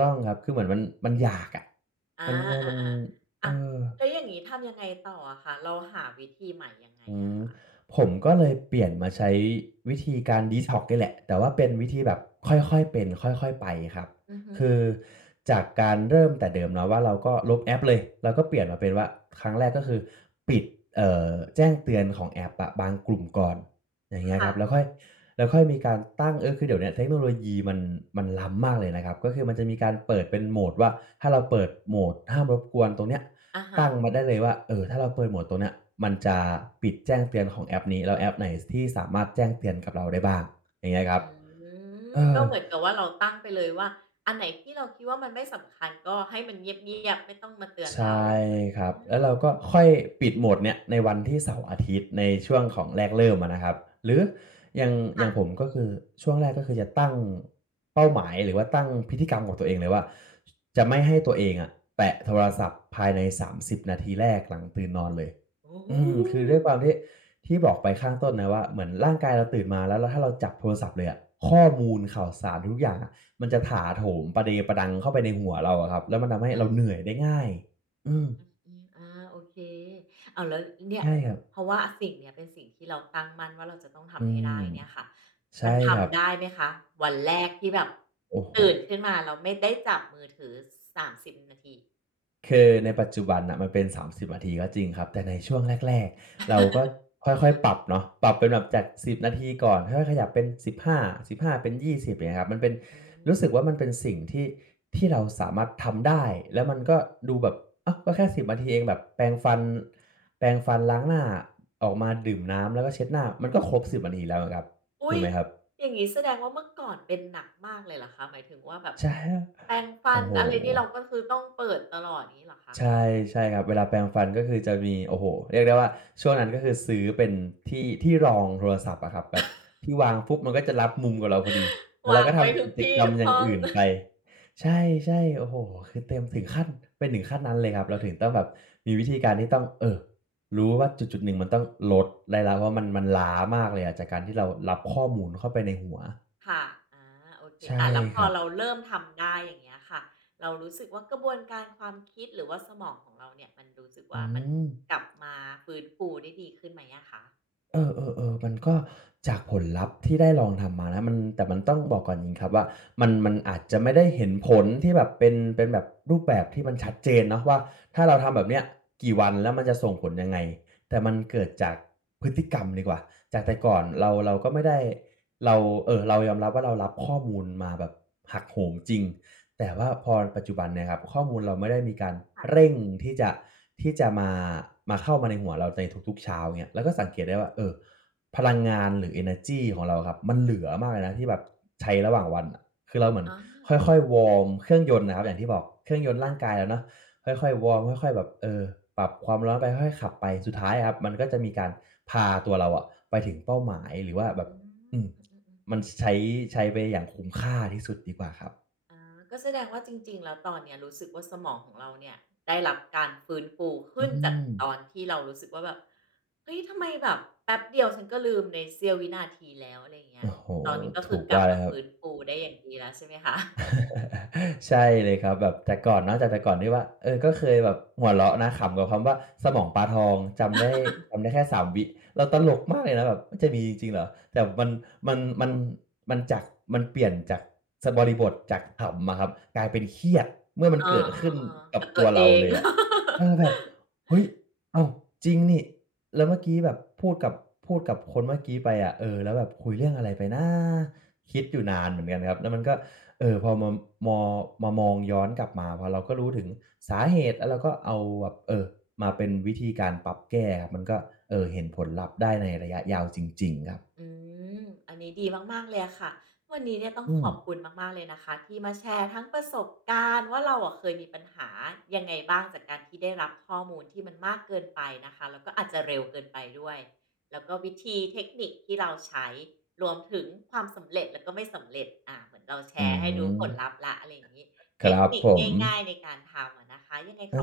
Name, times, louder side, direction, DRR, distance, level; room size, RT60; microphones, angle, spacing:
voice 1, 0.0-1.6 2.3-3.1 3.4-3.9 7.1-7.5 7.9-12.2 12.4-14.1 14.5-20.2 20.5-20.6 20.9-23.6 24.1-33.2 33.8-35.7 36.0-40.5 40.8-41.2 42.1-42.5 47.8-53.8 54.0-57.4 58.0-60.3 60.7-61.7 62.0-65.3 65.9-67.2 67.5-71.1 71.4-73.1 73.4-77.6 78.0-78.3 81.0-81.4 84.2-84.8 85.5-86.1 88.3-88.7 92.4-96.9 97.2-104.5 104.9-107.5 107.9-109.8 110.4-111.4 111.8-114.6 115.1-115.4 119.0-119.7 120.1-120.5 122.7-129.4 129.9-131.7 132.1-132.5 133.0-134.0 134.3-136.7 137.0-140.0 140.5-146.1 147.6-148.3 154.1-154.7 157.7-168.7 169.0-170.6 170.9-171.8 172.2-173.0 173.3-175.0 175.4-177.9 178.3-183.3 183.8-184.6 184.9-187.7 188.3-191.4 191.8-192.5 192.9-193.3 193.6-201.7 202.1-202.8 203.1-204.4 204.9-205.1 205.7-208.5 214.0-214.6 220.2-221.7 223.6-231.9 232.2-234.1 234.3-235.8 236.1-236.4 236.7-237.4 237.8-240.3 240.6-242.6 243.2-243.5 244.1-244.3 244.7-244.9 245.2-245.6 246.1-247.4 247.7-250.9 251.3-256.6 256.9-258.7 259.0-261.0 261.3-263.8 267.1-267.3 282.8-283.5 284.8-285.7 287.3-287.4, right 2 dB, 30° right, 6 dB, 0.9 m, -25 dB
voice 2, 2.2-3.0 3.4-3.5 4.0-6.7 14.3-14.6 24.2-24.5 33.5-33.9 41.2-41.3 41.6-43.9 44.3-48.4 55.2-55.3 65.6-66.6 76.5-76.7 78.7-81.0 81.6-85.0 85.6-87.9 88.5-90.6 91.0-91.8 96.4-96.7 103.2-103.3 115.0-115.3 115.8-118.9 119.7-122.8 129.3-129.6 131.4-133.8 146.4-150.0 150.4-153.5 153.8-154.5 154.9-157.2 182.4-182.5 193.3-193.4 196.2-196.3 204.5-204.7 205.5-205.6 208.9-212.2 212.5-214.3 214.6-215.7 216.5-217.2 217.5-220.3 220.6-221.4 221.7-223.5 230.5-230.9 240.8-241.6 241.9-243.7 264.0-266.1 266.5-276.8 277.3-279.5 279.8-284.4 284.8-287.3, right 4 dB, 60° right, 7 dB, 1.9 m, -31 dB
9.2 x 6.9 x 6.0 m, 0.37 s
wide cardioid pair, 110°, 29 cm